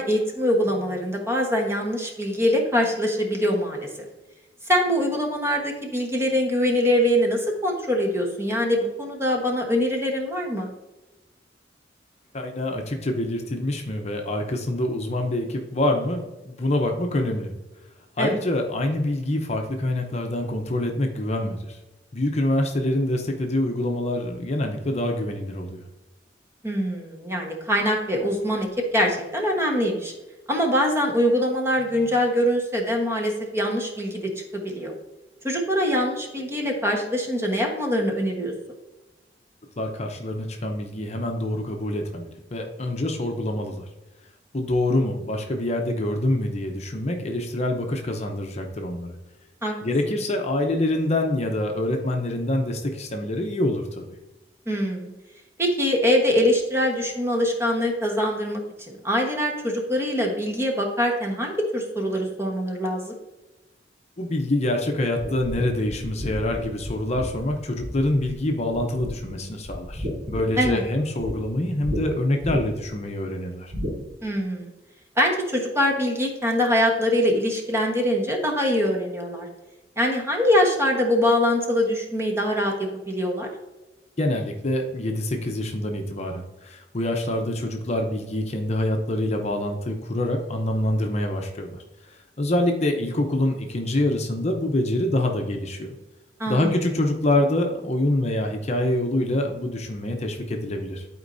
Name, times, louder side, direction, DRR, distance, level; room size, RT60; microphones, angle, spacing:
voice 1, 0.0-3.8 4.7-10.7 18.2-18.4 26.6-28.7 28.9-30.1 30.5-34.2 34.5-34.9 35.4-38.5 49.6-49.7 54.7-55.1 55.6-58.6 58.9-63.2 70.6-70.8 74.2-74.7 75.2-79.5 80.0-83.5 96.4-96.7, equal, 15° right, 1 dB, 1.2 m, -23 dB
voice 2, 12.3-17.5 18.2-21.8 22.1-25.8 39.8-43.9 44.5-49.1 49.8-54.1 64.2-73.7 84.2-91.8 92.1-95.9 96.5-101.0, left 1 dB, 40° left, 3 dB, 0.7 m, -26 dB
sound 1, 65.2-68.4 68.7-69.3 69.6-71.3 71.8-72.0 72.4-72.9 73.7-74.0, equal, 90° right, 2.5 m, -32 dB
11.5 x 4.5 x 2.6 m, 1.0 s
head